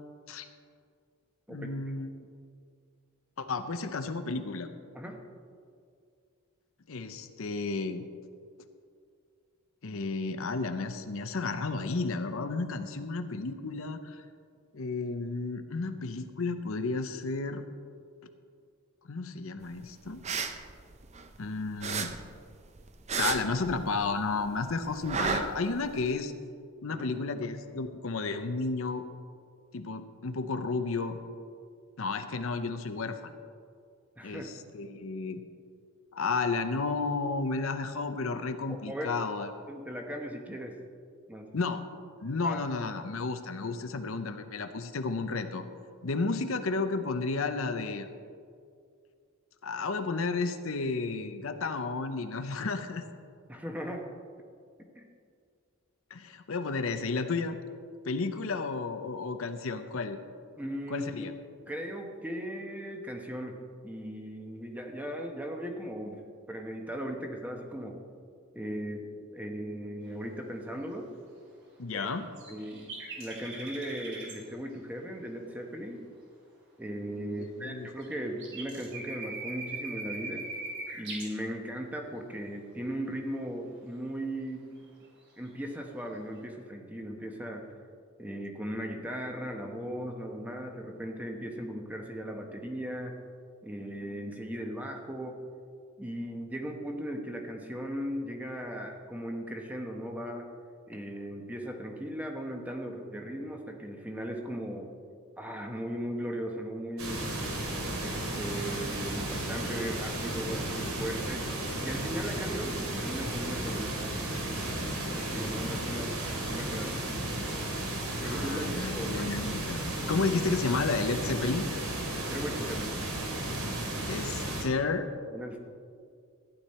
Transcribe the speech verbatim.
O pe- Mm, ah, puede ser canción o película. Ajá. Este, eh, ala, me has, me has agarrado ahí, la verdad, una canción, una película. eh, una película podría ser, ¿cómo se llama esto? Mm, ala, me has atrapado, no, me has dejado sin palabras. Hay una que es, una película que es de- como de un niño, tipo, un poco rubio. No, es que no, yo no soy huérfano. Este, ala, no, me la has dejado, pero re O, o ve, complicado. te, te la cambio si quieres. Más. No, no, no, Va. no, no, no. Me gusta, me gusta esa pregunta. Me, me la pusiste como un reto. De música creo que pondría la de. Ah, voy a poner este. Gata Only, ¿no? Voy a poner esa. ¿Y la tuya? ¿Película o, o- o canción? ¿Cuál? ¿Cuál sería? Mm, creo que canción. Y ya, ya, ya lo había como premeditado ahorita que estaba así como eh, eh, ahorita pensándolo. ¿Ya? Eh, la canción de, de Stairway to Heaven de Led Zeppelin. Eh, yo creo que una canción que me marcó muchísimo en la vida y me encanta porque tiene un ritmo muy, empieza suave, ¿no? Empieza tranquilo, empieza eh, con una guitarra, la voz, nada más, de repente empieza a involucrarse ya la batería, eh, enseguida el bajo y llega un punto en el que la canción llega como increciendo, ¿no? Va, eh, empieza tranquila, va aumentando de ritmo hasta que el final es como ah, muy, muy glorioso, ¿no? Muy este, impactante, rápido, así fuerte. Y al final la canción termina con una sonrisa. Sí, no, no, es una, una gran. Yo creo que esa sería como ¿Cómo dijiste que se llamaba la de Led Zeppelin? Stairway to Heaven. Esther. Buenas.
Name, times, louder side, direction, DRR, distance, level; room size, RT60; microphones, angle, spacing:
voice 1, 1.5-2.3 3.4-4.7 6.9-8.1 9.8-14.2 14.7-17.6 19.0-20.2 21.4-22.1 23.2-26.3 26.8-29.0 29.7-31.2 32.0-33.3 34.2-35.4 36.1-39.5 41.5-41.8 42.2-45.7 46.0-48.1 49.6-53.0 56.1-57.6 58.0-60.2 60.9-61.3 71.8-72.3 77.4-77.9 118.2-121.7 124.1-125.1, left 3 dB, 65° left, 8 dB, 0.7 m, -32 dB
sound 1, 20.1-21.5 21.8-24.2 24.5-26.1, right 5 dB, 30° right, 0.6 m, -33 dB
voice 2, 34.2-34.5 38.7-39.1 39.7-40.7 41.3-41.5 42.4-42.6 53.5-54.1 54.9-55.1 60.6-61.1 61.7-63.6 63.8-66.2 66.5-68.0 68.5-69.0 69.3-71.1 71.9-72.1 72.5-72.9 73.2-76.0 76.8-80.5 80.9-84.7 85.4-87.7 88.2-93.1 93.6-95.4 96.0-100.5 100.9-104.9 105.4-107.3 108.0-111.5 111.8-114.0 114.3-114.6 115.1-116.1 116.5-117.0 118.2-119.1 122.1-123.0 125.3-125.6, equal, 5° right, 2 dB, 1.1 m, -37 dB
sound 2, 72.2-74.3 78.0-78.1 78.4-81.3, right 3 dB, 55° right, 3.0 m, -40 dB
sound 3, 107.0-124.6, right 1 dB, 75° right, 2.7 m, -34 dB
14.5 x 10.0 x 4.3 m, 2.2 s
head